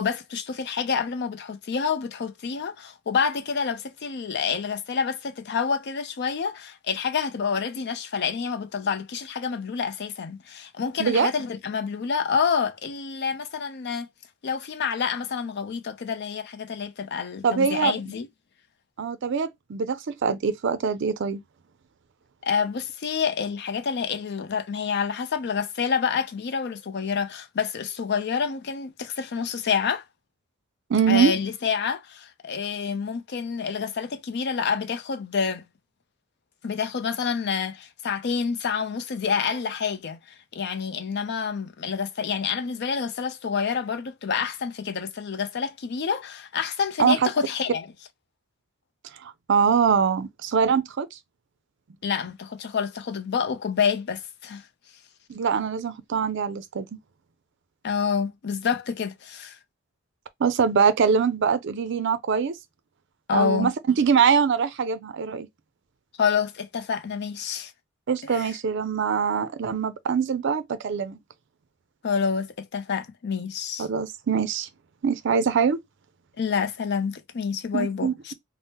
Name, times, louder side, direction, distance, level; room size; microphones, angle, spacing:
voice 1, 0.0-14.1 14.4-18.3 22.4-30.0 31.1-35.6 36.6-40.2 40.5-47.9 52.0-54.6 57.8-59.6 63.3-63.7 66.2-67.7 68.2-68.6 72.0-73.9 76.4-78.3, left 6 dB, 55° left, 0.5 m, -28 dB
voice 2, 11.0-11.3 17.4-18.0 19.0-21.4 30.9-31.3 47.0-47.2 49.2-51.1 55.3-56.9 60.4-62.5 63.3-65.5 68.1-71.2 73.8-74.7 75.0-75.8 77.7-78.3, right 6 dB, 60° right, 0.4 m, -23 dB
2.7 x 2.0 x 3.4 m
head